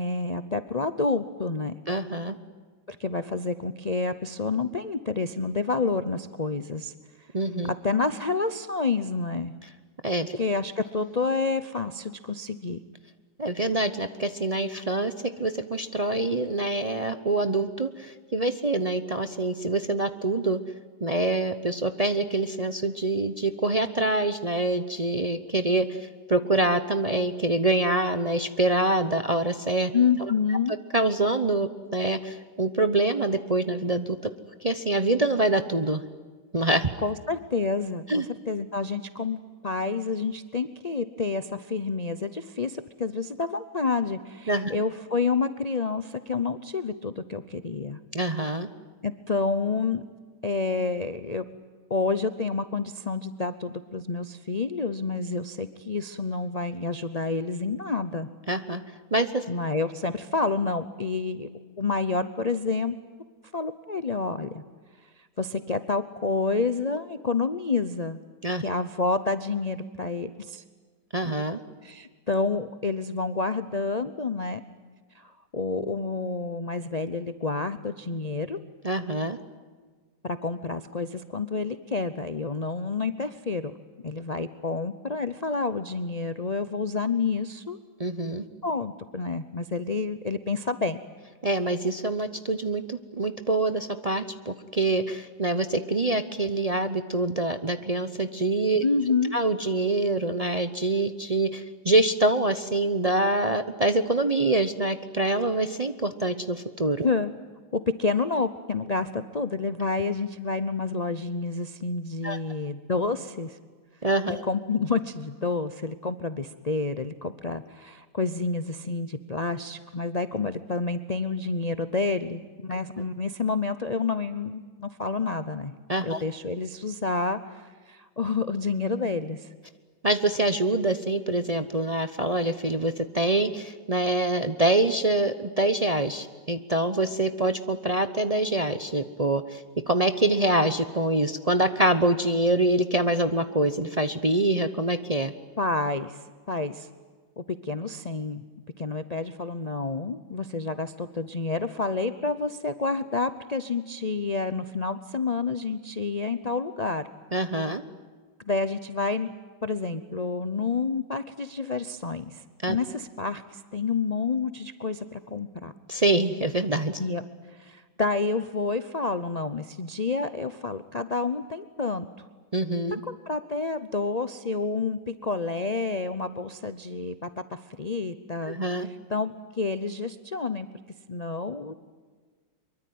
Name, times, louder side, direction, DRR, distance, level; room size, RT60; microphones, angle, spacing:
voice 1, 0.0-1.7 2.9-6.9 7.8-9.5 10.4-12.8 29.9-30.7 37.0-48.0 49.0-50.0 50.4-51.4 51.9-58.3 59.5-61.5 61.8-63.0 63.5-64.6 65.4-68.2 68.6-70.6 71.8-74.6 75.1-78.6 80.2-83.7 84.0-87.8 88.6-91.0 98.8-99.4 107.0-107.3 107.7-113.6 114.3-125.7 126.0-129.5 145.6-146.2 146.5-146.9 147.4-148.4 148.8-157.1 158.4-159.3 159.6-165.7 167.0-167.2 167.5-172.3 173.1-180.7 181.1-181.7, left 4 dB, 80° left, 11 dB, 0.3 m, -29 dB
voice 2, 1.9-2.4 7.3-7.7 10.0-10.4 13.4-15.1 15.4-20.6 21.0-29.9 30.9-34.2 34.6-36.0 36.5-36.9 38.1-38.3 44.5-44.7 48.1-48.7 58.5-58.8 59.1-59.4 68.4-68.6 71.1-71.6 78.8-79.4 88.0-88.5 91.4-98.8 99.3-107.1 112.2-112.4 114.0-114.5 125.9-126.2 130.0-145.3 157.3-157.8 162.6-162.8 165.9-167.0 172.5-173.0 178.5-178.9, right 2 dB, 35° right, 10 dB, 0.6 m, -25 dB
24.5 x 23.5 x 9.5 m, 1.5 s
omnidirectional pair, 2.1 m